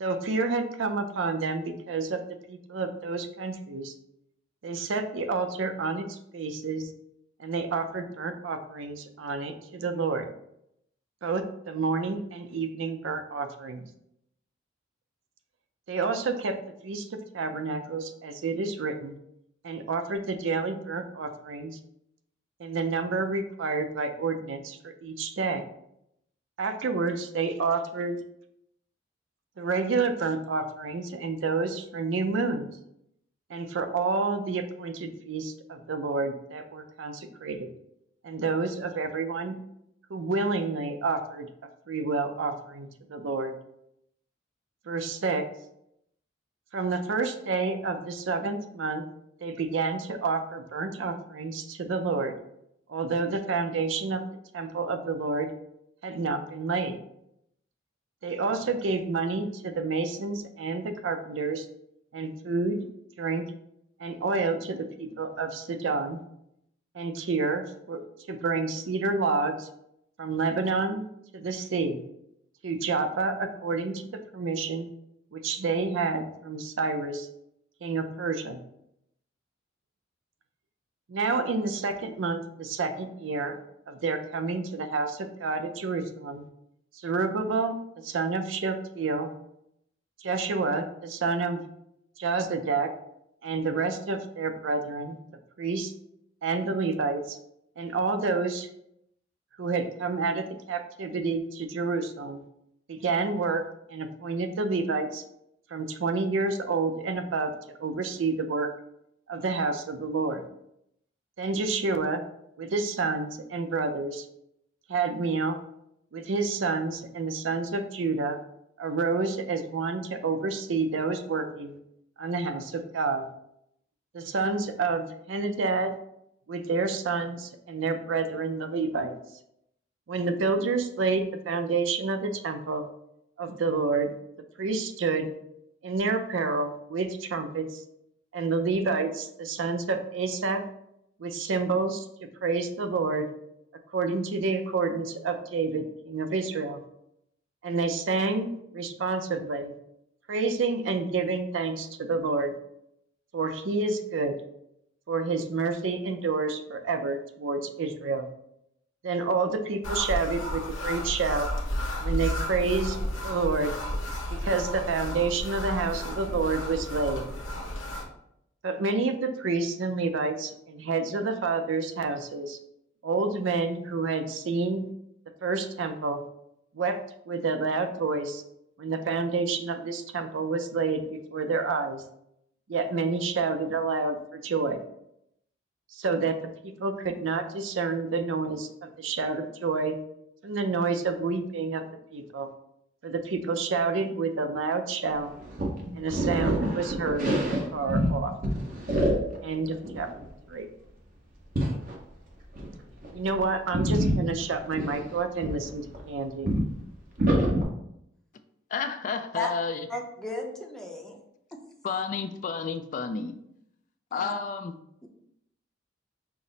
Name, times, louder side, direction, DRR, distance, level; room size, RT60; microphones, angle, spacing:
voice 1, 0.0-2.2 2.5-3.9 4.6-6.9 7.4-10.3 11.2-13.9 15.9-16.6 16.8-19.2 19.6-21.8 22.6-25.6 26.6-28.2 29.6-32.7 33.5-37.7 38.2-39.6 40.1-41.5 41.9-43.5 44.9-45.4 46.7-49.0 49.4-52.3 52.9-54.2 54.5-55.5 56.0-57.0 58.2-61.7 62.1-62.8 63.2-63.4 64.0-66.2 66.9-68.0 68.3-69.7 70.2-71.0 71.3-72.0 72.6-74.9 75.3-77.3 77.8-78.6 81.1-83.6 83.9-86.4 87.0-87.8 88.0-89.3 90.2-91.6 92.2-92.9 93.4-95.2 95.6-95.9 96.4-97.4 97.8-98.7 99.6-102.4 102.9-103.6 103.9-105.2 105.7-107.5 107.8-108.7 109.3-110.4 111.4-112.2 112.6-114.3 114.9-115.6 116.1-118.4 118.8-121.7 122.2-123.3 124.1-125.9 126.5-129.1 130.1-132.8 133.4-134.1 134.6-135.3 135.8-137.8 138.3-140.6 141.2-142.0 142.4-143.3 143.9-146.8 147.6-149.7 150.3-152.5 153.3-154.4 155.1-158.3 159.0-161.5 162.0-163.0 163.2-163.7 164.3-167.2 168.6-172.6 173.0-174.8 175.4-176.2 176.7-177.0 177.3-178.4 178.8-182.0 182.7-184.8 185.9-190.0 190.4-191.8 192.1-192.5 193.0-195.3 195.9-197.3 197.7-198.3 199.4-200.1 200.5-200.7 203.1-206.5, right 4 dB, 85° right, 7 dB, 0.5 m, -29 dB
sound 1, 159.8-168.0, left 1 dB, 80° left, 0.8 m, -32 dB
sound 2, 195.1-198.2 198.4-199.4 199.7-200.3 201.6-201.9 202.6-202.7 203.0-203.4 203.7-206.0 206.4-206.7 207.2-207.6, right 1 dB, 45° right, 0.9 m, -26 dB
voice 2, 208.7-209.9 211.8-213.4 214.1-214.7, left 5 dB, 45° left, 9 dB, 0.3 m, -31 dB
voice 3, 209.9-211.2 211.5-211.6 214.1-214.3 215.0-215.1, left 1 dB, 5° left, 0 dB, 0.6 m, -35 dB
5.7 x 2.0 x 3.8 m, 0.76 s
head